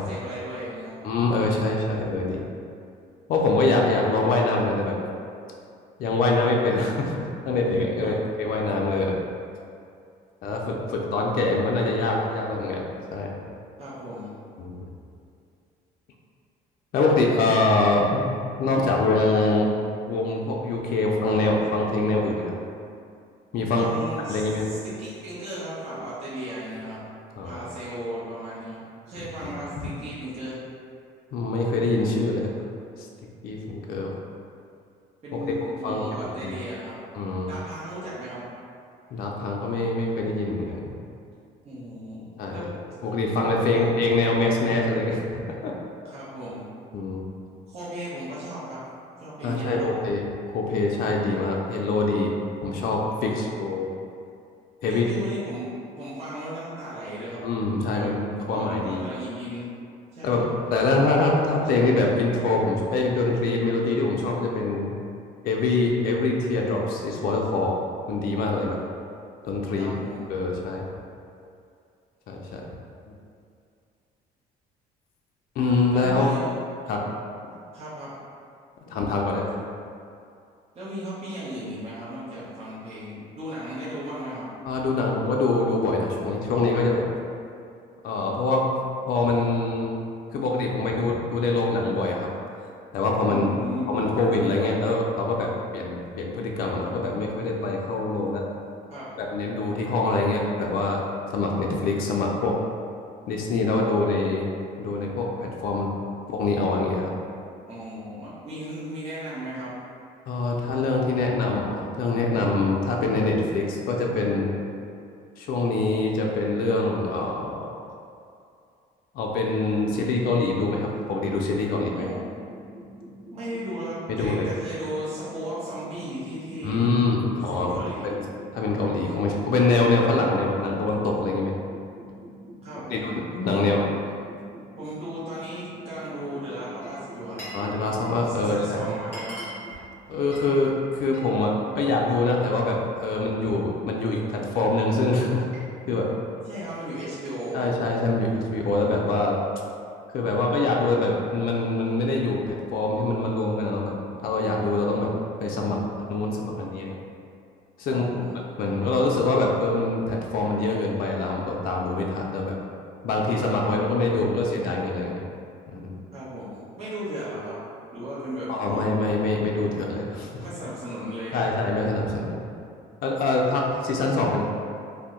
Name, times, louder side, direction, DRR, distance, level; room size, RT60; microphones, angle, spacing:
voice 1, 0.0-1.0 8.0-8.2 13.8-14.3 23.7-27.0 27.4-30.6 35.2-37.0 37.5-38.5 41.6-42.7 43.7-43.9 46.0-46.7 47.7-48.8 49.2-50.1 53.3-53.4 54.9-57.5 57.9-58.1 58.5-59.7 60.1-60.8 69.8-70.3 75.9-76.8 77.7-78.1 80.7-84.5 93.3-93.9 98.9-99.1 107.6-109.8 121.9-122.3 123.3-126.9 127.3-128.1 132.6-133.7 134.4-137.4 138.3-139.4 146.4-147.7 157.9-158.4 166.1-167.6 167.9-168.9 170.4-171.5, equal, 40° right, -10 dB, 0.8 m, -36 dB
voice 2, 1.0-2.5 3.3-5.0 6.0-9.2 10.4-13.4 14.6-14.8 16.9-18.3 18.6-19.7 20.1-22.5 23.5-23.9 24.3-24.7 27.4-27.6 29.8-29.9 31.3-32.5 33.0-33.1 33.4-34.1 35.8-36.5 37.1-37.5 39.1-40.8 42.4-42.7 43.0-45.8 46.9-47.3 49.4-53.9 54.8-55.0 57.4-59.0 60.2-60.5 60.7-64.9 65.4-67.8 68.1-68.8 69.4-69.9 70.3-70.9 72.3-72.6 75.6-76.3 76.9-77.0 78.9-79.6 84.6-87.1 88.0-88.7 89.1-90.0 90.3-92.3 92.9-93.5 93.9-98.4 99.2-101.0 101.3-102.5 103.3-104.5 104.8-105.9 106.3-107.1 110.3-114.6 115.4-117.7 119.1-122.1 124.1-124.5 126.6-128.2 128.5-131.5 132.9-133.8 137.5-138.8 140.1-145.4 145.9-146.1 147.5-149.4 150.1-154.0 154.2-155.1 155.4-155.8 156.1-157.0 157.8-158.0 158.6-162.6 163.0-165.2 165.7-166.0 168.5-170.4 171.3-172.3 173.0-174.4, left 3 dB, 60° left, -1 dB, 0.4 m, -24 dB
sound 1, 119.8-139.7, equal, 15° right, 0.3 m, -45 dB
Glass, 136.8-137.7 137.9-138.4 138.7-138.8 139.0-141.3 141.7-142.4, equal, 15° left, 1.2 m, -41 dB
2.7 x 2.1 x 3.6 m, 2.4 s
cardioid pair, 110°, 17 cm